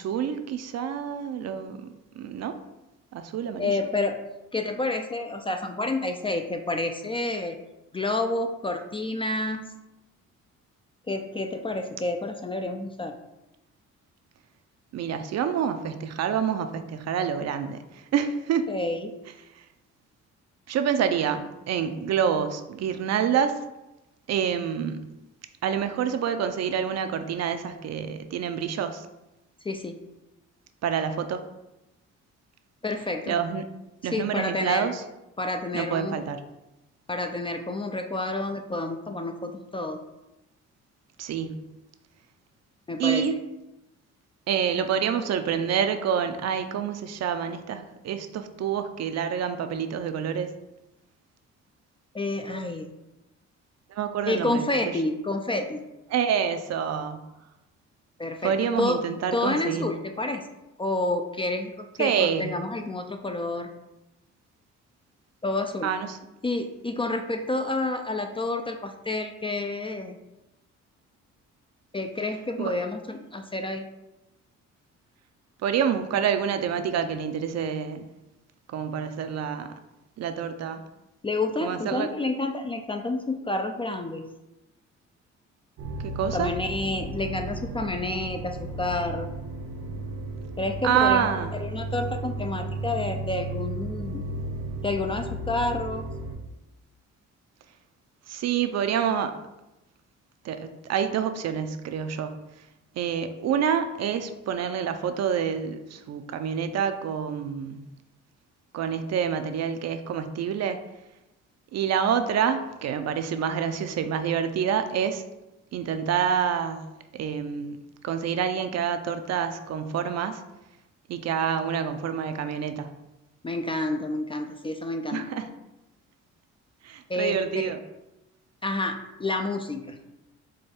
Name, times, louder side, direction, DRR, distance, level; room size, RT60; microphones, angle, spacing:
voice 1, 0.0-1.9 2.1-2.6 3.1-3.8 14.9-18.7 19.6-19.7 20.7-23.6 24.3-25.1 25.6-29.1 30.8-31.4 33.3-33.6 34.0-35.0 35.7-36.4 41.2-41.7 43.0-43.4 44.5-50.5 53.9-55.0 56.1-57.3 58.4-59.9 62.0-62.6 65.8-66.2 72.6-72.7 75.6-78.0 78.7-79.7 80.2-80.8 81.6-82.1 86.0-86.5 90.8-91.5 98.3-99.4 100.4-102.4 103.0-107.8 108.7-110.8 111.7-115.2 115.7-116.9 117.1-117.8 118.0-120.4 121.1-122.9 125.1-125.5 126.8-127.8, right 8 dB, 60° right, 8 dB, 0.5 m, -27 dB
voice 2, 3.6-4.2 4.5-7.6 7.9-9.7 11.1-13.2 18.7-19.2 29.6-30.0 32.8-33.4 34.0-34.9 35.4-36.2 37.1-40.0 42.9-43.2 52.1-52.9 54.3-55.9 58.2-59.0 59.3-60.5 60.8-63.7 65.4-65.9 66.4-70.2 71.9-73.9 81.2-84.3 86.3-89.3 90.6-94.3 94.8-96.0 123.4-125.3 127.1-127.7 128.6-130.0, left 2 dB, 20° left, 6 dB, 0.3 m, -29 dB
sound 1, 85.8-96.4, right 2 dB, 80° right, 0.9 m, -34 dB
4.8 x 2.3 x 4.3 m, 0.95 s
cardioid pair, 90°, 30 cm